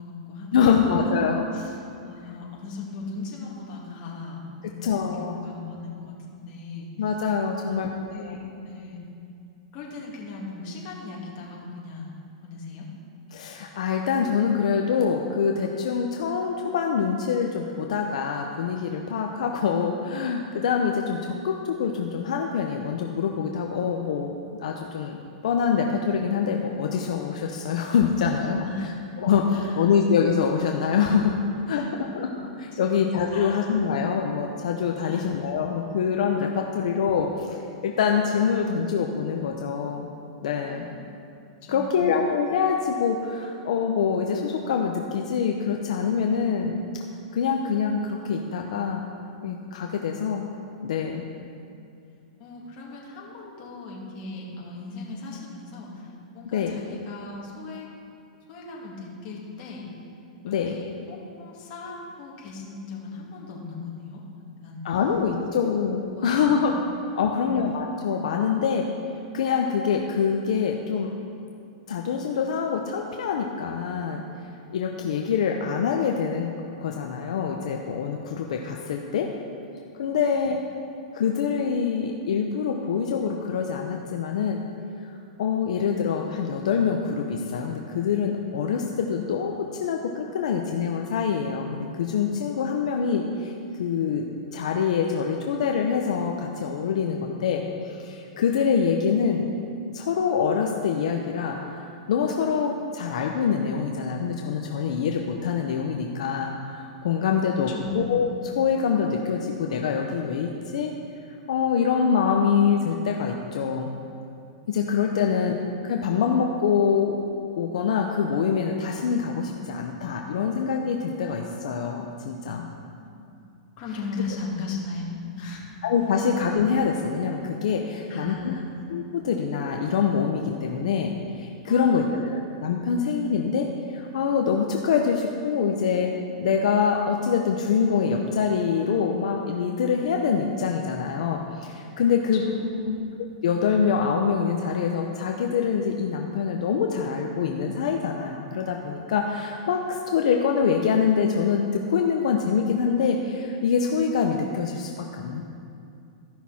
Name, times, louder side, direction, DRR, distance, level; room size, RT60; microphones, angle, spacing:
voice 1, 0.0-1.2 1.5-1.8 2.0-6.9 7.6-9.0 9.7-12.1 12.4-12.9 28.6-29.0 29.5-30.0 31.7-31.9 32.7-32.9 33.3-33.7 35.0-35.4 40.6-41.2 41.6-42.1 52.4-57.9 58.5-59.8 60.5-64.2 64.6-64.9 66.1-66.7 67.2-67.6 107.7-108.1 115.1-115.4 122.9-125.1 125.3-125.7 128.1-128.8 131.7-132.2 142.3-143.0, left 3 dB, 40° left, -3 dB, 2.4 m, -38 dB
voice 2, 0.5-1.4 4.8-5.3 7.0-7.9 8.2-8.4 13.3-24.3 24.6-25.2 25.4-28.9 29.2-31.4 31.6-40.1 40.4-40.9 41.7-46.8 47.3-49.1 49.4-50.5 50.8-51.3 56.5-56.7 60.4-60.8 64.8-66.7 67.2-68.9 69.3-71.1 71.9-74.2 74.7-76.5 76.8-79.3 80.0-80.6 81.1-84.6 85.4-93.5 93.8-94.3 94.5-99.5 99.9-107.7 107.9-108.3 108.5-110.9 111.5-113.9 114.7-115.5 115.9-117.2 117.6-122.7 125.8-128.5 128.9-131.1 131.4-133.7 133.9-136.1 136.4-142.4 143.4-155.4, left 6 dB, 75° left, 2 dB, 0.8 m, -25 dB
14.0 x 6.0 x 4.2 m, 2.6 s
hypercardioid pair, 140°, 4 cm